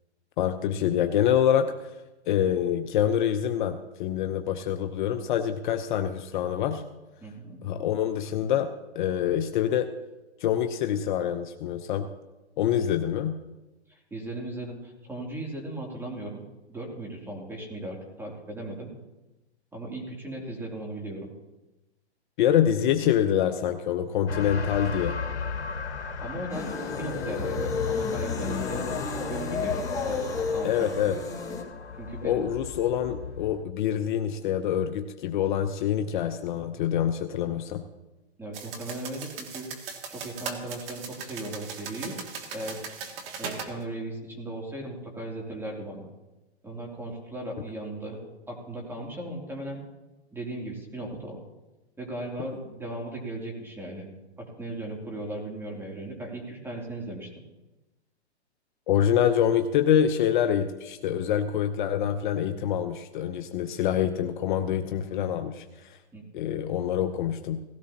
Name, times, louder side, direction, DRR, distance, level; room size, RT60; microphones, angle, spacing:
voice 1, 0.4-1.9 2.3-6.8 7.6-8.7 8.9-9.9 10.4-12.1 12.6-13.3 22.4-25.1 30.6-31.2 32.2-37.8 58.9-66.0 66.3-67.6, left 9 dB, 45° left, 8 dB, 0.8 m, -26 dB
voice 2, 7.2-7.6 14.1-16.4 16.7-18.9 19.7-21.3 26.2-30.2 30.5-31.1 32.0-32.4 38.4-39.7 40.1-42.1 42.5-42.8 43.4-46.1 46.6-48.2 48.5-49.8 50.3-51.4 52.0-54.1 54.4-57.3 66.1-66.4, right 1 dB, 5° right, -1 dB, 2.9 m, -37 dB
sound 1, 24.3-33.6, left 5 dB, 80° left, 1.7 m, -35 dB
sound 2, 26.5-31.6, left 4 dB, 10° left, 1.8 m, -32 dB
sound 3, 38.5-43.7, right 6 dB, 55° right, 2.4 m, -39 dB
17.5 x 17.0 x 2.9 m, 1.1 s
hypercardioid pair, 135°, 34 cm